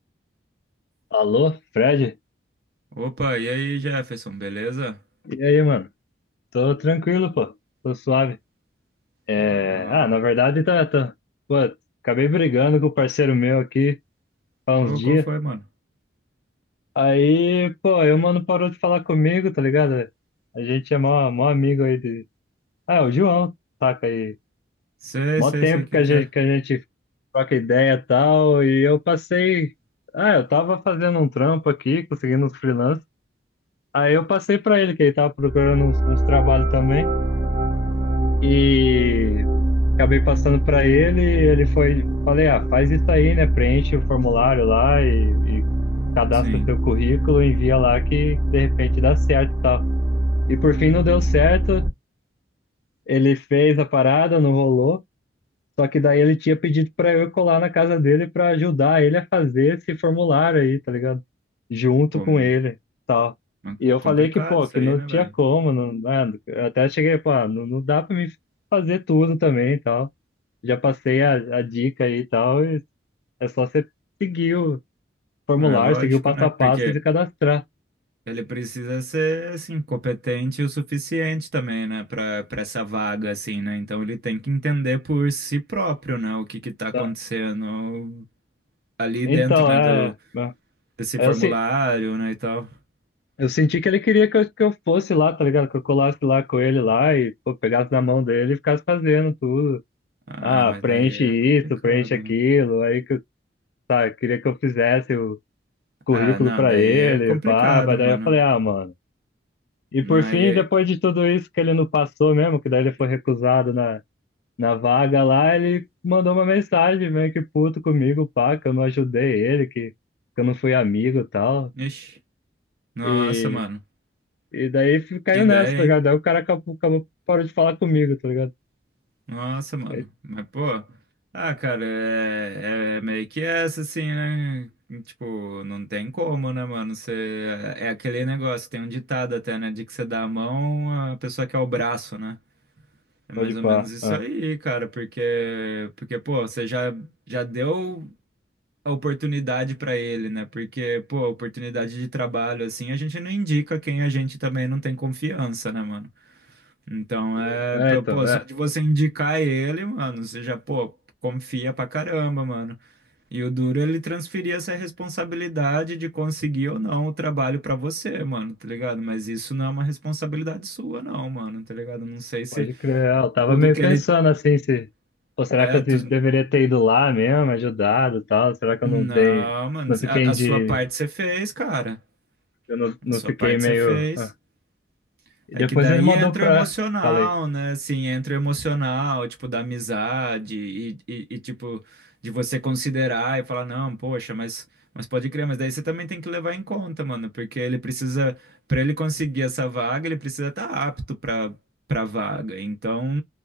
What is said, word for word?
Alô, Fred? Opa, e aí, Jefferson, beleza? E aí, mano? Tô tranquilo, pô. Tô suave. É... Ah, na verdade, tá, tá. Pô, acabei brigando com o parceiro meu aqui há uns Ô, qual dias. foi, mano? Aí, pô, aí o mano parou de falar comigo, tá ligado? A gente é mó, mó amigo aí de. Ah, é o João, saca aí. Sei, Mó sei, sei tempo que a quem que gente, é. que a gente troca ideia e tal. E eu passei. Ah, eu tava fazendo um trampo aqui, conseguindo uns freelance. Aí eu passei pra ele, que ele tava procurando uns, uns trabalhos também. E acabei passando para ele, e ele foi, falei, ah, faz isso aí, né? Preenche o formulário lá e, e cadastra Sim. seu currículo, envia lá que de repente dá certo e tal. E por fim não deu certo, ele fez a parada, não rolou. Só que daí ele tinha pedido para eu colar na casa dele para ajudar ele a fazer esse formulário aí, tá ligado? Junto Pô, com mano, ele, tal. mano, E eu falei que, complicado pô, isso que aí, não né, tinha velho? como, não, né? Eu até cheguei, pô, ah, não, não dá para me fazer tudo também, e tal. Já passei a, a dica aí e tal, e é só você seguir o É formulário, seguir o lógico, passo né? a passo e se Porque cadastrar. ele precisa ser, assim, competente o suficiente também, né, para para essa vaga, assim, né? Então ele tem que entender por si próprio, né, o que que tá Tá? acontecendo ali dentro, Então, né, do, é, desse é, eu, se- formulário, né, e tal. eu senti que ele queria que eu, que eu fosse lá, tá ligado? Que eu colasse lá com ele lá e, pô, pegasse na mão dele e ficasse fazendo tudo. Ah, Ah, mas daí preenche é isso, preenche complicado, né? aquilo. Aí que eu, tá, queria que eu fizesse o Ah, currículo não, pra daí é ele, pá, mas complicado, daí eu falei, mano. ah, mano. E por fim, Aí, depois de tudo isso que ele não passou mesmo, que daí ele foi recusado na, na vaga lá, ele mandou uma mensagem meio que puto comigo, pá, que eu não ajudei ele, que, que eu não fui amigo e tal. ixi, nossa, E, mano. e daí fi- Que caiu nessa, ideia, tá hein? ligado? Daí o cara acabou, acabou, parou de falar comigo, tá ligado? Nossa, Aí, mano. Mas, pô, ah, cara, é, é meio que essa, assim, né? Tipo, não tem como, né, mano? Você, é aquele negócio, tem um ditado até, né? De que você dá a mão, a pessoa quer o braço, né? É mais pode ou menos pá. isso Ah, aí, cara, porque, porque, pô, você já, já deu a oportunidade pra ele, né? Porque, pô, oportunidade de trabalho, assim, a gente não indica quem a gente também não tem confiança, né, mano? Então, é, é, pô, então, pô, só é. de você indicar ele, mano, você já, pô, confia pra caramba, mano. E o duro é ele transferir essa responsabilidade de conseguir ou não o trabalho pra você, mano, tá ligado? Mas isso não é uma responsabilidade sua, não, mano, tá ligado? Não sei se Pode crer. É, eu tava tudo meio que ele. pensando assim, se, pô, será que É, eu de- tu- deveria ter ido lá mesmo, ajudado e tal? Será que eu não dei, não, mano, não fiquei a, a sua de, parte você fez, cara. eu não, A não sua fiquei parte você meio. Ah. fez. E É que depois ele daí mandou entra o pra. Falei, emocional, né? Assim, entra o emocional, tipo, da amizade e, e, e, tipo, de você considerar e falar, não, poxa, mas, mas pode crer, mas daí você também tem que levar em conta, mano, porque ele precisa, para ele conseguir essa vaga, ele precisa estar apto para para vaga. Então,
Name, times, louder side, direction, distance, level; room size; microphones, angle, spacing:
voice 1, 1.1-2.1 5.3-5.9 6.5-7.5 7.8-8.4 9.3-11.1 11.5-11.7 12.0-14.0 14.7-15.3 17.0-20.1 20.5-22.2 22.9-23.5 23.8-24.3 25.4-26.8 27.3-29.7 30.1-33.0 33.9-37.1 38.4-39.4 40.0-45.6 46.2-49.8 50.5-51.9 53.1-55.0 55.8-61.2 61.7-62.7 63.1-63.3 63.8-68.3 68.7-70.1 70.6-72.8 73.4-73.8 74.2-74.8 75.5-77.6 86.9-87.1 89.3-90.5 91.2-91.5 93.4-99.8 100.4-103.2 103.9-105.4 106.1-108.9 109.9-114.0 114.6-119.9 120.4-121.7 123.0-123.6 124.5-128.5 129.9-130.0 143.4-144.2 157.4-158.4 172.5-174.9 175.4-179.5 179.9-180.8 182.7-184.3 185.5-186.7 187.0-187.3, left 5 dB, 60° left, 0.3 m, -19 dB
voice 2, 3.0-5.0 9.4-10.0 14.8-15.6 25.0-26.2 46.4-46.7 62.1-62.5 63.6-63.8 64.0-65.3 75.6-77.0 78.3-88.3 89.0-90.1 91.0-92.7 100.3-101.4 101.6-102.3 106.1-108.4 110.0-110.6 121.8-122.2 123.0-123.8 125.3-126.0 129.3-130.8 131.3-142.4 143.3-148.1 148.8-156.1 156.9-160.9 161.2-162.8 163.3-172.9 173.5-174.0 175.6-176.1 178.8-182.0 183.1-184.3 185.5-194.6 194.9-201.6 201.9-203.2, right 1 dB, 55° right, 0.6 m, -26 dB
sound 1, 35.4-51.9, right 1 dB, 15° right, 0.8 m, -21 dB
2.3 x 2.3 x 2.4 m
head